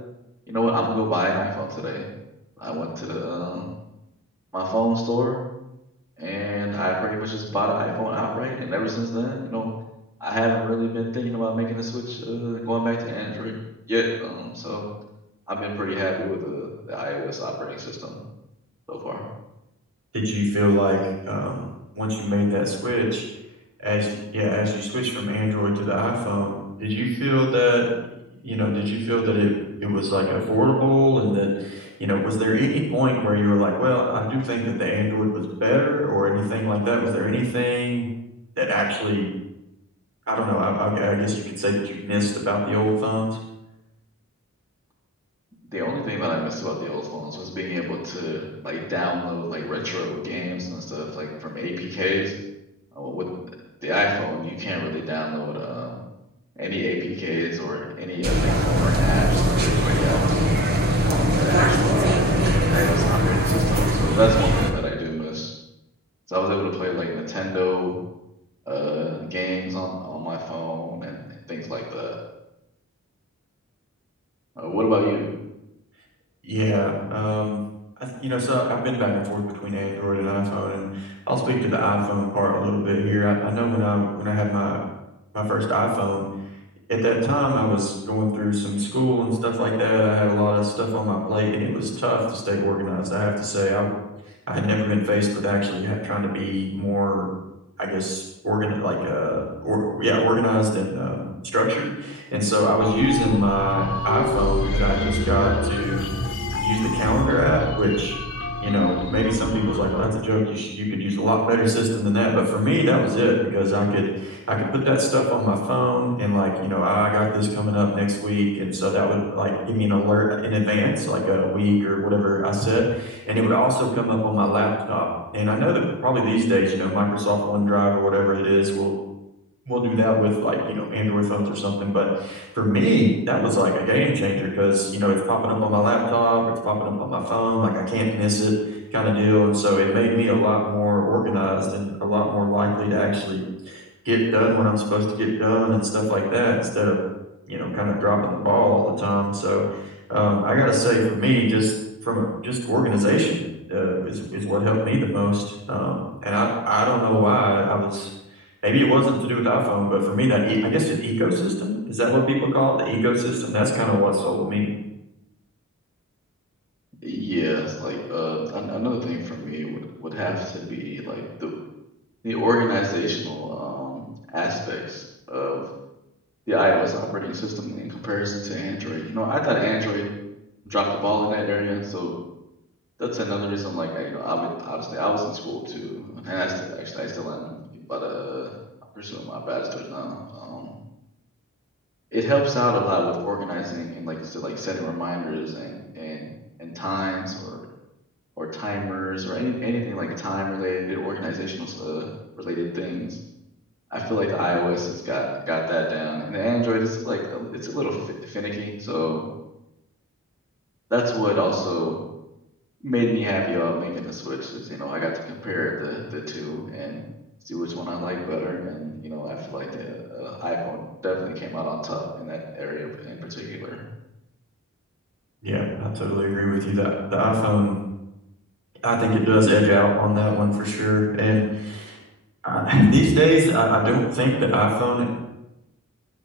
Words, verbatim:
You know what? I'm gonna go buy an iPhone today. I went to the um my phone store and I pretty much just bought an iPhone outright. And ever since then, you know, I haven't really been thinking about making the switch, uh, going back to Android yet. Um, so I've been pretty happy with the, the iOS operating system so far. Did you feel like um, once you made that switch, as yeah, as you switched from Android to the iPhone, did you feel that you know, did you feel that it it was like affordable and that you know, was there any point where you were like, well, I do think that the Android was better or anything like that? Was there anything that actually, I don't know, I, I I guess you could say that you missed about the old phones? The only thing that I missed about the old phones was being able to like download like retro games and stuff like from A P Ks. Uh, with the iPhone, you can't really download um, any A P Ks or any other or apps or anybody else on the actual uh, iOS operating system. So that's one thing that I do miss. So I was able to play like Nintendo uh, games on, on my phone and, and things like that. Uh, what about you? Yeah, um, I, you know, so I've been back and forth between Android and iPhone, and I'll speak to the iPhone part a little bit here. I, I know when I when I had my my first iPhone, at that time I was going through some school and stuff like that. I had a lot of stuff on my plate, and it was tough to stay organized. I have to say, I I had never been faced with actually ha- trying to be more, I guess, organ like uh, or yeah, organized and uh, structured. And so I was using my iPhone that I just got to use the calendar app, which, you know, maybe some people's like, well, that's a joke. You, should, you could use a lot better system than that. But for me, that was it because I could I could put that stuff on my phone and like, you know, I got this coming up next week, and so that would like give me an alert in advance, like a week or whatever I said, and it would also come up on my laptop. And I know that probably these days, you know, Microsoft OneDrive or whatever it is will we'll do that with like you know Android phones or something. But for me, that was like a game changer because you know it's popping up on my laptop, it's popping up on my phone, like I can't miss it, kind of deal. And so it made me a lot more organized and a lot more likely to actually get done when I'm supposed to get done and stuff like that instead of you know kind of dropping the ball all the time. So um, I gotta say, for me, just from a, just organization uh, is is what helped me the most. Um, and I I don't know why I was. Maybe it wasn't to do with iPhone, but for me, that e- I guess an ecosystem, is that what people call it? The ecosystem? That's kind of what sold me. Yes, like uh, an- another thing for me would, would have to be like the the organizational um, aspects of the iOS operating system in comparison to Android. You know, I thought Android dropped the ball in that area, so that's another reason. Like, I- you know, I would obviously I was in school too, and I still actually I still am, but uh, I'm pursuing my bachelor's now. Um, it helps out a lot with organizing and like so like setting reminders and and and times or or timers or any, anything like time related organizational uh, related things. I feel like the iOS has got got that down, and the Android is like a- it's a little fi- finicky. So that's what also made me happy about making the switch. Is you know I got to compare the the two and see which one I like better, and you know I feel like the uh, iPhone definitely came out on top in that area in particular. Yeah, I totally agree with you. That the iPhone, I think it does edge out on that one for sure. And uh, these days, I, I don't think that iPhone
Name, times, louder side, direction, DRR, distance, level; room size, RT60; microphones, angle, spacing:
voice 1, 0.5-2.1 2.6-3.7 4.5-5.4 6.2-9.7 10.2-13.6 13.9-14.8 15.5-18.2 18.9-19.2 45.7-52.3 53.0-53.3 53.8-56.0 56.6-60.4 61.0-65.5 66.3-68.0 68.7-72.2 74.6-75.3 167.0-171.5 172.2-175.6 176.5-180.0 180.7-182.2 183.0-187.6 187.9-188.5 189.0-190.7 192.1-196.3 196.6-197.6 198.4-202.1 202.4-203.2 203.9-209.2 210.9-212.0 212.8-217.0 217.4-223.8, equal, 15° right, -3 dB, 3.9 m, -27 dB
voice 2, 20.1-21.7 21.9-23.2 23.8-27.9 28.4-29.5 29.8-38.1 38.6-39.3 40.3-43.3 76.4-77.6 78.0-84.8 85.3-86.2 86.9-93.9 94.5-97.3 97.8-106.0 106.6-108.1 108.6-125.1 125.3-128.9 129.7-143.4 143.7-143.8 144.0-147.0 147.5-151.7 152.0-153.4 153.7-158.1 158.6-164.7 225.4-227.8 228.8-232.0 232.4-235.1, equal, 75° right, -1 dB, 6.1 m, -22 dB
sound 1, 58.2-64.7, equal, 45° right, 1.9 m, -20 dB
sound 2, 102.8-110.1, left 2 dB, 55° left, 1.7 m, -26 dB
22.5 x 10.5 x 5.2 m, 0.89 s
head